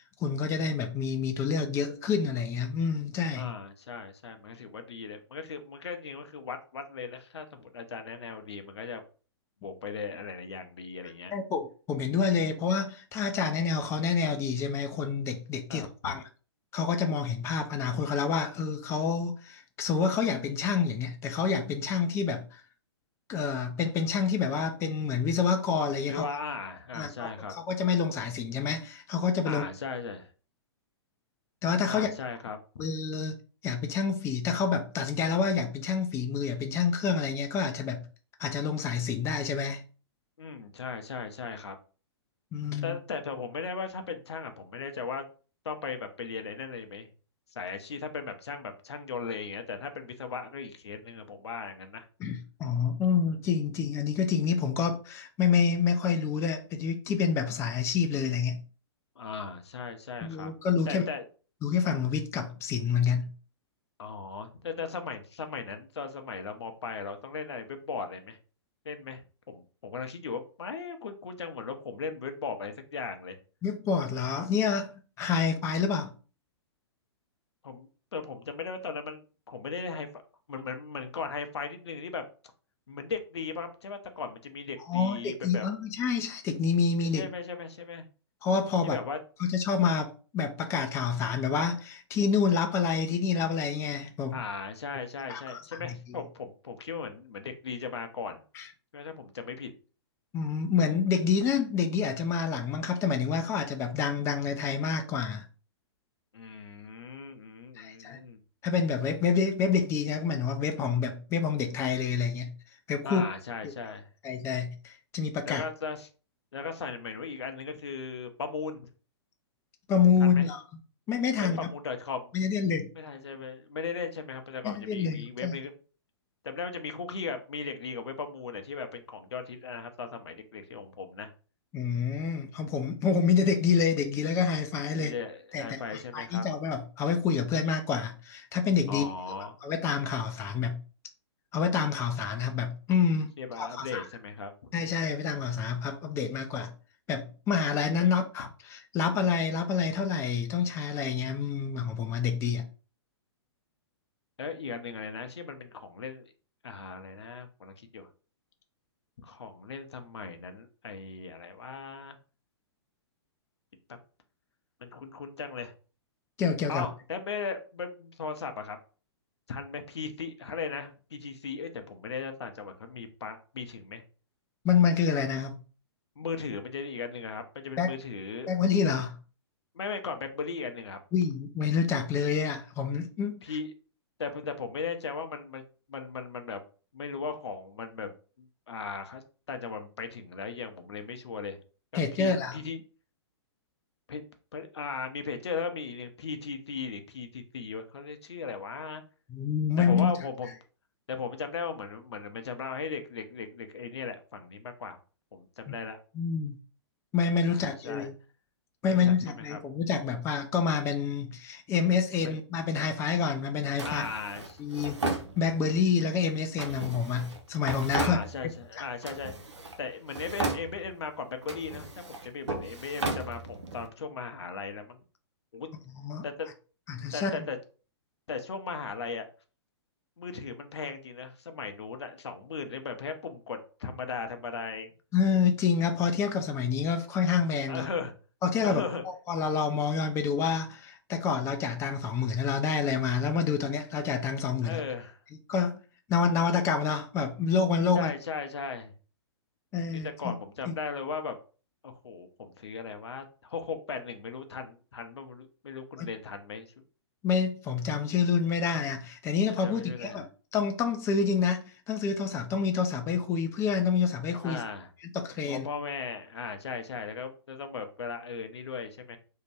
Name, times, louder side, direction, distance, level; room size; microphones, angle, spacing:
voice 1, 0.2-3.5 11.3-16.2 16.7-22.4 23.3-26.2 26.9-29.6 31.6-32.1 32.8-33.4 33.6-38.0 38.4-39.8 42.5-43.0 52.2-58.6 60.2-61.0 61.6-63.3 73.6-76.1 84.9-87.2 88.4-89.0 89.4-90.1 90.3-94.4 95.3-95.6 98.5-98.7 100.3-105.5 107.8-108.2 108.6-112.5 112.9-113.2 114.2-115.6 119.9-120.6 121.1-121.6 122.3-122.9 124.6-125.6 131.7-135.1 135.5-139.1 139.6-140.8 141.5-143.3 143.6-144.0 144.7-146.7 147.1-152.7 166.4-166.9 174.6-175.6 177.8-177.9 178.5-179.2 181.1-183.3 191.9-192.6 199.3-200.1 205.7-205.8 206.1-206.6 207.1-208.1 208.8-214.0 214.6-215.0 215.4-218.2 226.0-226.2 226.9-227.4 235.1-237.9 238.4-244.8 245.5-245.8 246.1-248.1 249.7-250.3 250.7-250.8 256.0-256.1 257.2-260.3 260.5-264.6 265.0-265.7, left 6 dB, 20° left, 0.4 m, -28 dB
voice 2, 3.3-9.0 9.6-11.3 15.7-16.2 26.1-27.5 29.5-30.3 31.9-32.8 40.4-41.8 42.8-45.2 45.6-47.1 47.5-52.1 59.2-60.5 60.9-61.2 64.0-68.4 68.8-73.4 75.4-75.5 77.6-80.1 80.5-82.3 82.9-85.6 87.0-88.0 88.8-89.2 94.3-98.4 98.9-99.7 106.3-108.4 113.0-114.1 115.5-116.1 116.5-118.9 120.2-120.4 121.4-122.3 123.0-125.7 126.4-131.3 134.9-136.5 138.9-139.6 143.4-144.5 154.4-156.3 156.6-158.1 159.2-162.2 164.8-165.7 166.7-168.8 169.5-174.0 176.2-178.5 179.7-181.0 183.4-183.7 184.2-185.6 185.9-186.6 186.9-188.1 188.4-189.2 189.5-191.6 192.1-192.8 194.1-194.2 194.5-199.0 199.9-200.5 201.1-205.0 205.3-206.0 207.5-208.1 208.9-209.6 212.2-212.4 213.8-214.6 218.0-219.3 219.8-225.0 225.5-225.7 226.2-226.5 227.1-227.6 228.3-229.3 230.2-234.9 237.7-238.1 238.6-239.0 244.6-245.2 247.9-248.9 249.9-251.4 251.8-256.8 259.6-260.2 264.3-264.9 265.5-269.2, left 5 dB, 70° left, 0.6 m, -37 dB
Drawer open or close, 213.8-215.9 216.6-218.7 219.0-219.8 220.1-221.0 221.4-223.9, right 2 dB, 85° right, 0.6 m, -35 dB
2.6 x 2.1 x 3.3 m
figure-of-eight pair, 120°, 14 cm